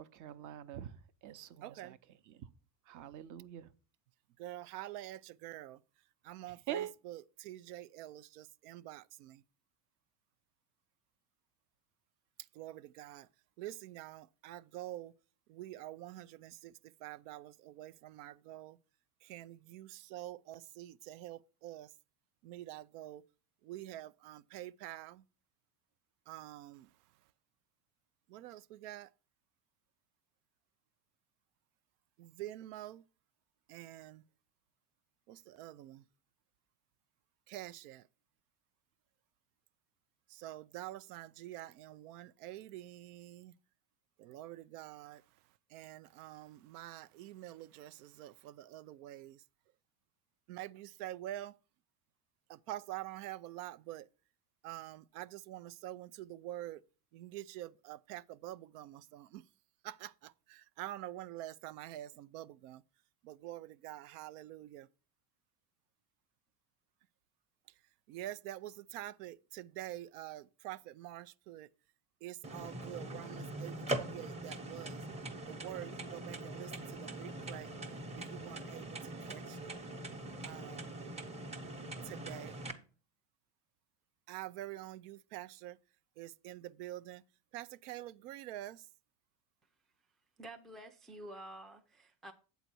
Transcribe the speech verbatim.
North Carolina as soon as I Okay. can. Hallelujah. Girl, holla at your girl. I'm on Facebook. T J Ellis, just inbox me. Glory to God. Listen, y'all, our goal, we are one hundred sixty-five dollars away from our goal. Can you sow a seed to help us meet our goal? We have um, PayPal. Um, what else we got? Venmo. And what's the other one? Cash App. So dollar sign G I N one eighty. Glory to God. And um, my email address is up for the other ways. Maybe you say, well, Apostle, I don't have a lot, but um, I just want to sow into the word. You can get you a, a pack of bubble gum or something. I don't know when the last time I had some bubble gum, but glory to God. Hallelujah. Yes, that was the topic today. Uh, Prophet Marsh put, it's all good. Romans eight twenty-eight, that was the word. You can go back and listen to the replay if you weren't able to catch it um, today. Our very own youth pastor is in the building. Pastor Kayla, greet us. God bless you all. Uh,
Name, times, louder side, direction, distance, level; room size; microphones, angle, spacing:
voice 1, 0.0-2.0 2.3-2.5 2.9-3.7 6.7-6.9, right 10 dB, 45° right, 0.7 m, -44 dB
voice 2, 1.6-2.0 4.4-5.8 6.2-9.4 12.4-13.3 13.6-15.1 15.5-18.8 19.2-21.9 22.4-23.2 23.6-25.2 26.3-26.9 28.3-29.1 32.2-33.0 33.7-34.2 35.3-36.0 37.5-38.1 40.3-43.5 44.2-45.2 45.7-49.4 50.5-51.6 52.5-54.1 54.6-56.8 57.1-59.4 59.8-62.8 63.2-64.9 68.1-71.7 72.2-75.0 75.5-79.7 80.4-80.9 82.0-82.6 84.3-85.8 86.2-87.2 87.5-88.9, right 14 dB, 85° right, 0.6 m, -47 dB
sound 1, 72.4-82.7, right 1 dB, 15° right, 0.9 m, -42 dB
voice 3, 90.4-92.3, right 1 dB, ahead, 0.3 m, -49 dB
8.0 x 4.0 x 6.1 m
supercardioid pair, 130°, 45 cm